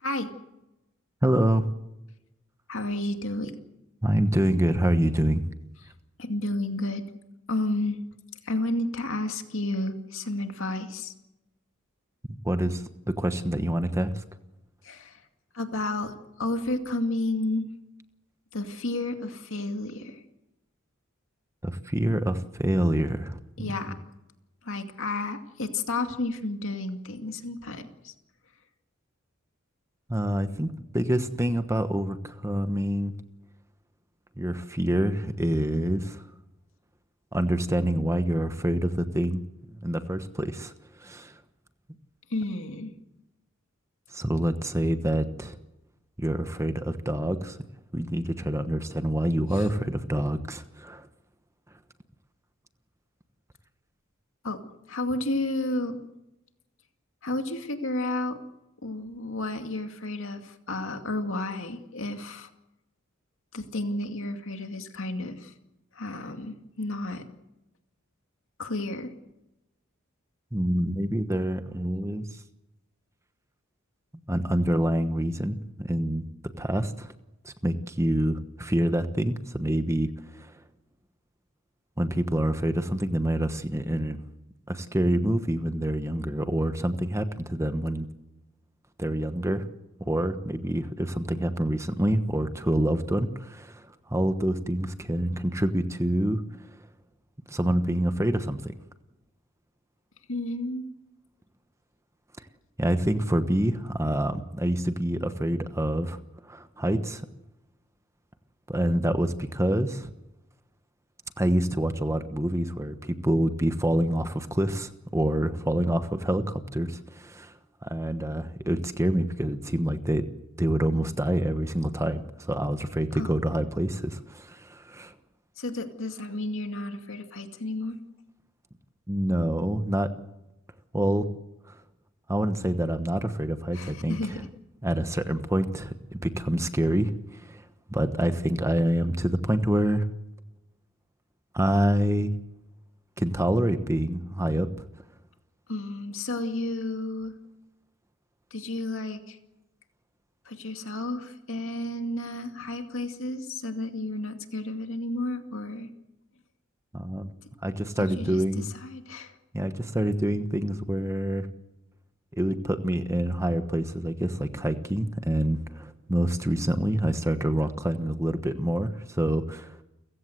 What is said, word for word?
Hi, Hello, how are you doing? I'm doing good. How are you doing? I'm doing good. Um, I wanted to ask you some advice What is the question that you wanted to ask? about overcoming the fear of failure. The fear of failure. Yeah, like I, it stops me from doing things sometimes. Uh, I think the biggest thing about overcoming your fear is understanding why you're afraid of the thing in the first place. Mm. So let's say that you're afraid of dogs. We need to try to understand why you are afraid of dogs. Oh, how would you, how would you figure out what you're afraid of, uh, or why, if the thing that you're afraid of is kind of um, not clear? Maybe there is an underlying reason in the past to make you fear that thing. So maybe when people are afraid of something, they might have seen it in a scary movie when they're younger, or something happened to them when they're younger, or maybe if something happened recently or to a loved one. All of those things can contribute to someone being afraid of something. Mm. Yeah, I think for me, uh, I used to be afraid of heights, and that was because I used to watch a lot of movies where people would be falling off of cliffs or falling off of helicopters, and uh, it would scare me because it seemed like they they would almost die every single time. So I was afraid to go to high places. So th- does that mean you're not afraid of heights anymore? No, not well. I wouldn't say that I'm not afraid of heights. I think at a certain point it becomes scary, but I think I am to the point where I can tolerate being high up. Um, so you did you like put yourself in uh, high places so that you're not scared of it anymore, or uh, I just started did you doing. Just decide? Yeah, I just started doing things where it would put me in higher places. I guess like hiking, and most recently I started rock climbing a little bit more. So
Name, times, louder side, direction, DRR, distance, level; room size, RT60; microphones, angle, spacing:
voice 1, 1.2-1.7 4.0-5.4 12.4-14.2 21.6-23.7 30.1-33.1 34.4-36.2 37.3-39.4 39.7-40.7 41.0-41.4 44.1-45.6 46.2-47.6 47.9-51.1 70.5-72.3 74.3-76.2 76.6-77.1 77.4-80.6 82.0-84.2 84.7-88.1 89.0-89.7 90.1-96.4 97.5-98.7 102.4-102.5 102.8-107.3 108.7-110.1 111.4-117.5 117.8-120.2 120.6-125.1 129.1-130.1 130.9-131.3 131.7-131.8 132.3-134.4 134.8-137.6 137.9-140.1 141.5-142.3 143.2-144.9 156.9-157.3 157.6-158.7 159.5-161.5 162.3-169.8, right 1 dB, 15° right, 9 dB, 1.1 m, -27 dB
voice 2, 2.7-3.5 6.2-7.0 7.5-8.0 8.4-11.1 14.8-15.2 15.5-17.7 18.5-20.2 23.6-23.9 24.6-28.1 42.3-42.9 49.5-49.7 54.4-54.6 54.9-56.0 57.2-58.4 58.8-62.5 63.5-65.5 65.9-67.2 68.6-69.1 100.3-100.8 123.1-123.3 125.6-128.0 133.7-134.4 145.7-147.3 148.5-149.4 150.5-155.9 158.0-159.3, left 2 dB, 65° left, 6 dB, 2.3 m, -31 dB
30.0 x 16.0 x 7.9 m, 0.95 s
head